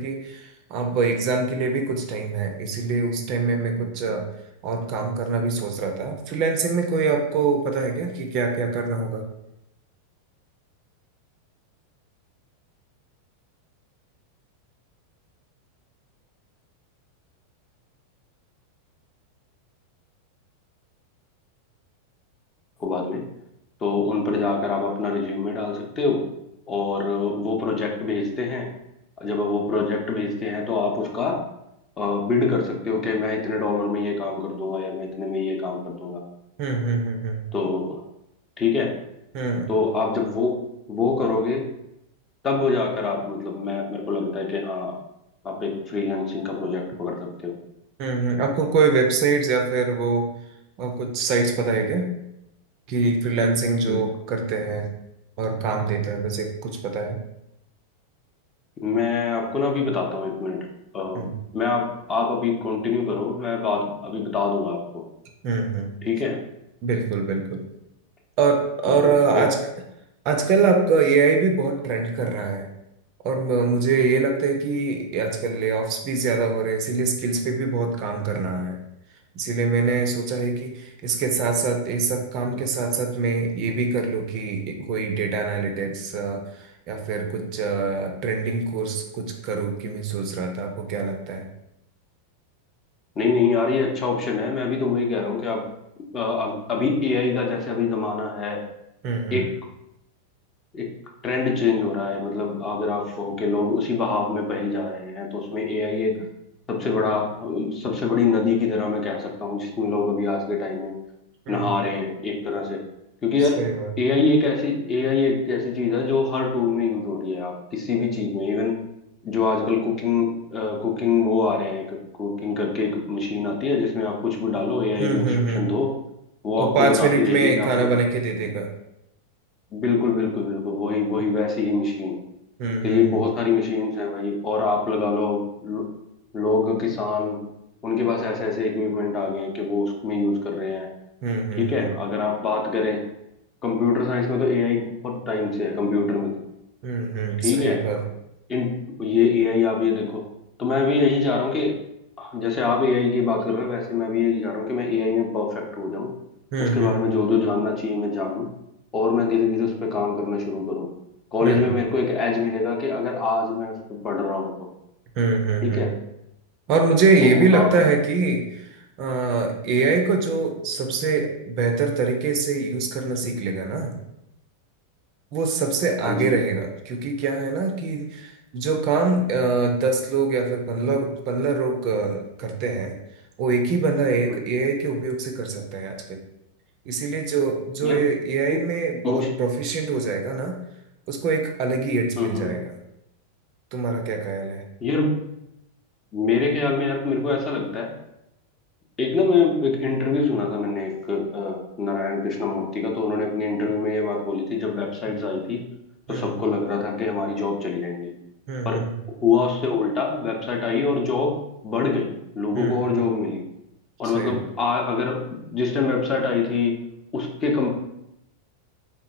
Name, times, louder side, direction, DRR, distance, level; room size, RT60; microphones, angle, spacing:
voice 1, 0.0-4.2 4.6-9.2 36.6-37.4 39.3-39.7 48.0-50.3 50.8-52.1 52.9-54.9 55.4-57.2 61.1-61.3 65.4-65.9 66.8-67.6 68.4-69.6 70.2-72.7 73.2-78.8 79.4-91.5 99.0-99.5 111.5-111.8 113.6-113.9 125.0-125.7 126.6-128.7 132.6-133.2 141.2-141.9 146.8-148.0 156.5-157.0 161.4-161.7 165.2-165.9 166.7-174.0 175.3-182.9 183.4-186.2 186.9-190.6 191.1-192.6 193.7-194.6 206.1-206.4 208.5-208.9 212.5-212.8 214.1-214.4, right 4 dB, 40° right, 4 dB, 0.4 m, -24 dB
voice 2, 22.8-23.2 23.8-26.2 26.7-28.7 29.2-31.4 32.0-36.2 37.5-38.0 38.6-38.9 39.7-40.6 40.9-41.7 42.4-45.0 45.4-47.6 53.9-54.0 58.8-60.6 60.9-61.2 61.5-65.0 66.0-66.4 68.9-69.5 93.2-95.7 96.1-98.6 99.3-99.6 100.7-100.9 101.2-106.2 106.7-110.9 111.5-112.8 113.2-113.6 114.0-118.8 119.2-126.0 126.4-128.0 129.7-132.1 132.8-135.9 136.3-137.4 137.8-140.9 141.6-143.1 143.6-146.3 147.4-147.8 148.5-150.2 150.6-151.8 152.2-156.1 156.6-158.5 158.9-160.9 161.3-164.5 165.6-165.9 167.2-167.8 176.0-176.4 184.3-184.4 187.8-188.0 188.5-188.6 189.0-189.3 192.2-192.6 194.8-195.2 196.1-197.9 199.0-205.6 206.1-208.1 208.6-208.8 209.2-211.4 211.6-213.4 214.0-216.8 217.1-217.7, left 4 dB, 25° left, 1 dB, 0.7 m, -24 dB
3.4 x 2.9 x 2.6 m, 0.82 s
figure-of-eight pair, 90°, 0 cm